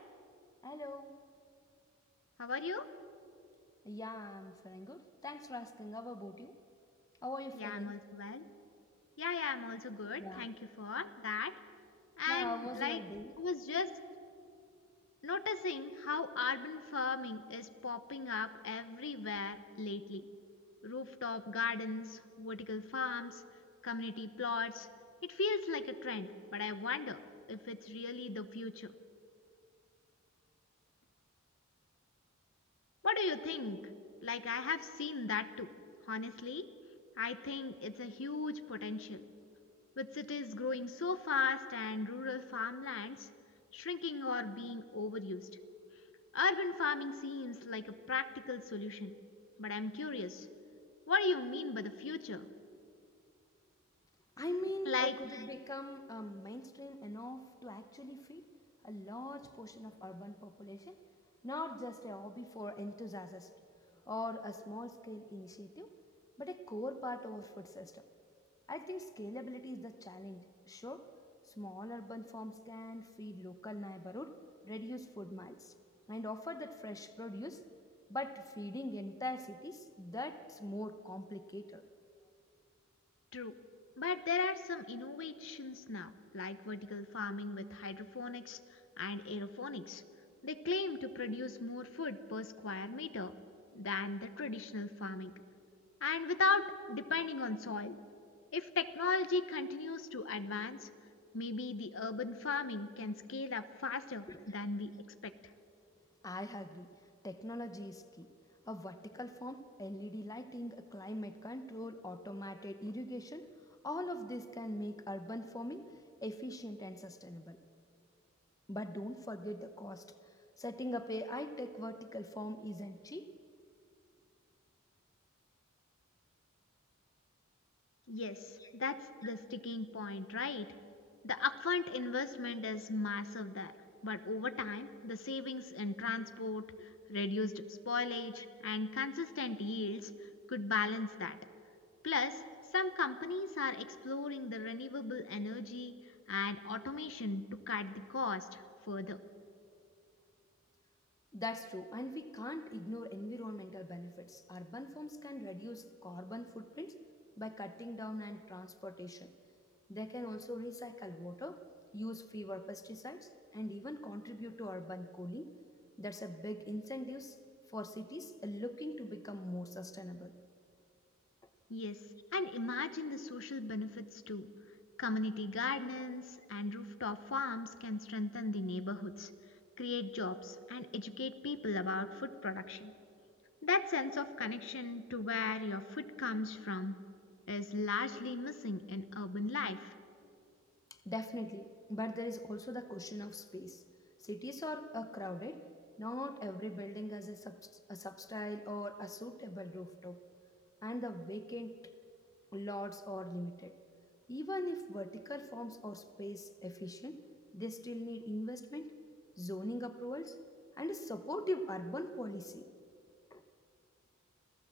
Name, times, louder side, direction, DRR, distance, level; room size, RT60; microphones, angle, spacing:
voice 1, 0.6-1.1 3.8-6.5 7.2-8.0 10.2-10.5 12.3-13.3 54.4-58.4 58.8-61.0 61.4-63.5 64.1-65.9 66.4-68.1 68.7-71.0 71.5-74.3 74.6-75.7 76.1-77.6 78.1-81.8 104.3-104.4 106.2-106.9 107.2-108.3 108.7-113.5 113.8-115.8 116.2-117.6 118.7-120.1 120.6-123.3 128.6-128.7 129.2-129.3 138.3-138.4 151.3-157.0 157.4-159.3 159.9-161.6 161.9-165.5 166.0-167.4 167.7-170.3 190.9-193.8 194.2-195.6 196.0-200.2 200.8-201.7 202.5-203.7 204.3-207.2 207.5-208.9 209.4-210.4 210.8-212.7 213.3-213.4, left 1 dB, 15° left, 9 dB, 0.8 m, -42 dB
voice 2, 2.4-2.9 7.5-8.4 9.2-11.5 12.2-13.0 13.4-13.9 15.2-20.2 20.8-23.4 23.8-24.9 25.2-27.2 27.5-28.9 33.0-33.8 34.2-35.7 36.1-36.6 37.2-39.3 40.0-43.3 43.7-45.5 46.3-49.1 49.6-50.5 51.1-52.5 54.9-55.1 83.3-83.5 84.0-88.6 89.0-90.0 90.4-93.3 93.7-95.3 96.0-98.0 98.5-100.9 101.3-104.9 105.2-105.3 128.1-128.5 128.7-129.0 129.2-130.7 131.2-133.7 134.0-140.1 140.5-141.4 142.0-142.3 142.7-145.9 146.3-149.2 171.7-172.0 172.3-174.5 175.0-179.3 179.8-182.9 183.6-187.0 187.5-189.9, left 4 dB, 65° left, 12 dB, 1.0 m, -37 dB
27.0 x 16.5 x 7.5 m, 2.5 s
head